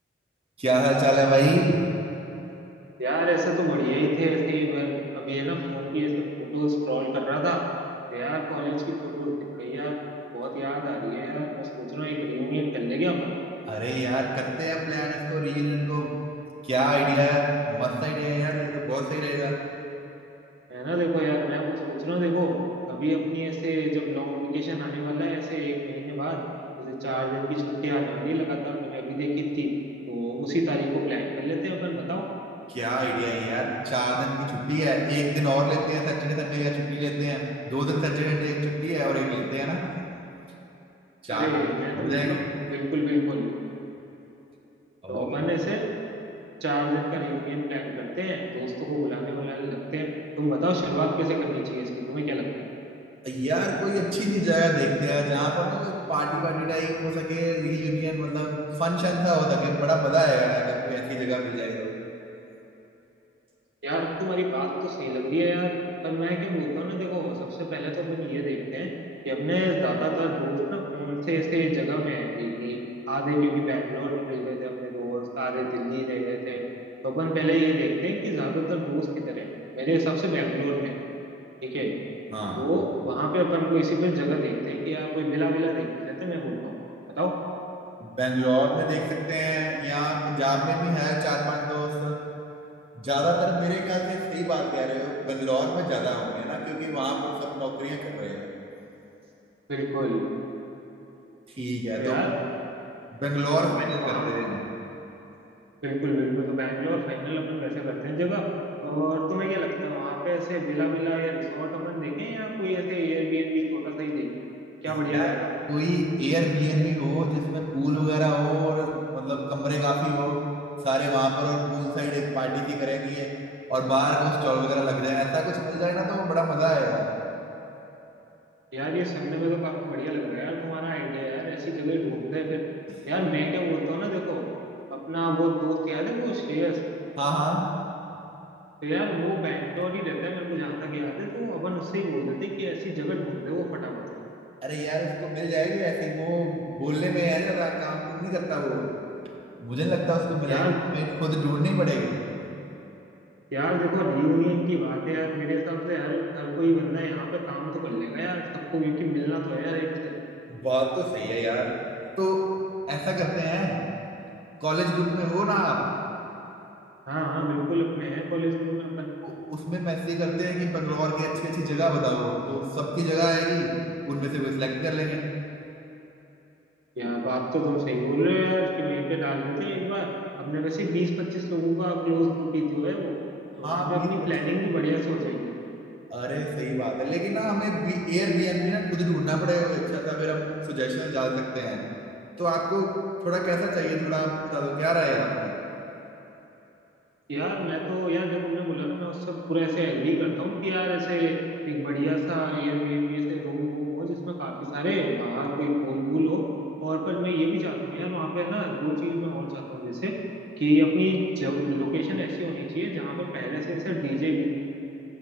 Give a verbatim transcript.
क्या हाल चाल है भाई। यार ऐसा तो बढ़िया ही थे ऐसे ही पर अभी है ना फोन की ऐसे फोटो स्क्रॉल कर रहा था तो यार कॉलेज की फोटोज दिख गई यार। बहुत याद आ रही है यार, मैं सोच रहा हूँ एक रियूनियन कर ले क्या अपन। अरे यार करते हैं प्लान इसको रीयूनियन को। क्या आइडिया है। मस्त आइडिया है यार, ये तो बहुत सही रहेगा। है ना, देखो यार मैं वो सोच रहा हूँ, देखो अभी अपनी ऐसे जब लॉन्ग वेकेशन आने वाला है ऐसे एक महीने बाद, जैसे चार दिन की छुट्टी आने वाली है लगातार, मैंने अभी देखी थी, तो उसी तारीख को प्लान कर लेते हैं अपन, बताओ। क्या आइडिया है यार, चार दिन की छुट्टी है, एक दिन और लेते हैं, सैटरडे संडे का छुट्टी लेते हैं। दो दिन सैटरडे संडे की छुट्टी है और एक लेते हैं ना। चार अरे मैं तो हो जाएंगे। मतलब बिल्कुल बिल्कुल। तो और अपन ऐसे चार दिन का रियूनियन प्लान करते हैं, दोस्तों को बुलाने बुलाने लगते हैं। तुम बताओ शुरुआत कैसे करनी चाहिए इसकी, तुम्हें क्या लगता है। यार कोई अच्छी सी जगह देखते हैं जहाँ पर ना कोई पार्टी वार्टी टाइप हो सके, रीयूनियन मतलब फंक्शन सा हो सके, बड़ा मजा आएगा यार अगर कोई ऐसी जगह मिल जाए तो। यार तुम्हारी बात तो सही लग रही है यार, पर मैं क्या बोलता हूँ ना, देखो सबसे पहले तो अपन ये देखते हैं कि अपने ज्यादातर दोस्त ना कौन से ऐसे जगह में है अभी की। आधे क्योंकि बैंगलोर निकल गए थे अपने दोस्त, आधे दिल्ली रह गए थे, तो अपन पहले ये देखते हैं कि ज्यादातर दोस्त किधर है। मेरे हिसाब से बैंगलोर में है, ठीक है। तो हाँ। वहां पे अपन को इसी पर जगह देखते हैं कि यार कोई विला विला देख लेते हैं, मैं बोलता हूँ, बताओ। बेंगलोर में देख सकते हैं, यहाँ पंजाब में भी है चार पांच दोस्त। ज्यादातर मेरे ख्याल से सही बात कह रहे हो, बेंगलोर में ज्यादा होंगे ना क्योंकि वहां पर सब नौकरियां कर रहे हैं। बिल्कुल। ठीक है तो तो यार बेंगलोर फाइनल करते वहाँ, हैं। बिल्कुल बिल्कुल, तो बैंगलोर फाइनल अपन वैसे करते हैं जगह। और तुम्हें क्या लगता है वहाँ पे ऐसे विला विला या रिसोर्ट अपन देखें या कोई ऐसे एयरबीएनबी छोटा सा ही देखें, क्या बढ़िया यार रहेगा। कोई एयरबीएनबी हो जिसमें पूल वगैरह हो और मतलब कमरे काफी हो सारे वहां पर, और पूल साइड एक पार्टी सी करेंगे और बाहर कुछ स्टॉल वगैरह लग जाए, ऐसा कुछ मिल जाए ना तो बड़ा मजा आएगा। यार ये सुनने में तो काफी बढ़िया लग रहा है यार तुम्हारा आइडिया, यार ऐसी जगह ढूंढते हैं फिर। यार मैं क्या बोलता हूँ ना, देखो अपना वो दोस्त याद है वो श्रेयस, हाँ हाँ। तो यार वो बैंगलोर ही रहता है मेरे को जहाँ तक याद है, तो अपन उससे ही बोल देते हैं कि ऐसी जगह ढूंढ दे वो फटाफट से। अरे यार उसको मिल जाएगी ऐसे ही, वो बोलने में है ज्यादा काम कुम नहीं करता वो। मुझे नहीं लगता उसको मिलेगी, यार हमें खुद ढूंढनी पड़ेगी। यार देखो रियूनियन की बात है यार, मेरे हिसाब से हर हर कोई बंदा यहाँ पे काम तो कर लेगा यार सबको, क्योंकि मिलना तो है यार एक से। बात तो सही है यार। तो ऐसा करते हैं, कॉलेज ग्रुप में हो ना आप। हाँ हाँ बिल्कुल, अपने हैं कॉलेज में अपन। उ- उसमें मैसेज करते हैं कि बंगलौर की अच्छी अच्छी जगह बताओ, तो सबकी जगह आएगी, उनमें से कोई सिलेक्ट कर लेंगे। यार बात तो तुम सही बोल रहे हो यार, कि वहीं पे डाल देते हैं एक बार। अपने वैसे बीस पच्चीस लोगों का क्लोज ग्रुप ही तो है वो, तो हाँ वहाँ पे बीस अपनी प्लानिंग भी बढ़िया से हो जाएगी। अरे सही बात है, लेकिन ना हमें एयरबीएनबी ना खुद ढूंढना पड़ेगा कोई अच्छा सा, फिर हम सजेशन डाल सकते हैं। तो आपको थोड़ा कैसा चाहिए, थोड़ा आप बता दो क्या रहेगा आपका। यार मैं तो यार जो तुमने बोला ना, मैं उससे पूरा ऐसे एग्री करता हूँ कि यार ऐसे एक बढ़िया सा एयरबीएनबी ऐसे रूम वूम हो जिसमें काफी सारे बाहर कोई पूल वूल हो। और पर मैं ये भी चाहता हूँ यार वहाँ पे ना दो चीज मैं और चाहता हूँ, जैसे कि अपनी जब लोकेशन ऐसी होनी चाहिए जहाँ पे पहले से ऐसे डीजे भी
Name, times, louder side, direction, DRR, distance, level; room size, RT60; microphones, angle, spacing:
voice 1, 0.6-1.8 13.7-16.1 16.6-19.5 32.7-39.8 41.2-41.5 41.9-42.4 45.0-45.3 53.2-61.9 82.3-82.6 88.0-92.1 93.0-98.5 101.6-102.2 103.1-104.6 114.9-115.3 115.7-120.4 120.8-123.3 123.7-127.1 137.2-137.6 144.6-148.9 149.6-150.6 150.9-152.2 160.5-161.7 162.2-162.4 162.9-163.8 164.6-165.9 169.2-173.7 174.1-175.2 183.6-184.3 186.1-191.8 192.4-192.9 193.2-195.5, right 1 dB, 35° right, -1 dB, 1.6 m, -26 dB
voice 2, 3.0-7.6 8.1-9.3 9.6-10.0 10.3-13.3 20.7-22.5 22.9-26.4 26.8-29.7 30.1-32.3 41.3-42.4 42.7-43.5 45.1-45.9 46.6-50.1 50.4-52.4 63.8-65.7 66.0-68.9 69.3-72.8 73.1-76.6 77.0-79.5 79.8-80.9 81.6-81.9 82.6-86.7 87.2-87.3 99.7-100.3 102.0-102.3 103.5-104.3 105.8-108.5 108.8-114.3 114.8-115.5 128.7-132.6 133.1-134.4 134.9-136.8 138.8-144.0 150.5-150.8 153.5-158.4 158.7-160.1 167.1-169.1 177.0-180.1 180.4-183.2 183.6-185.5 197.3-201.4 201.7-206.4 206.8-210.1 210.6-214.5, right 1 dB, 75° right, 0 dB, 1.8 m, -27 dB
15.5 x 5.8 x 7.4 m, 3.0 s
head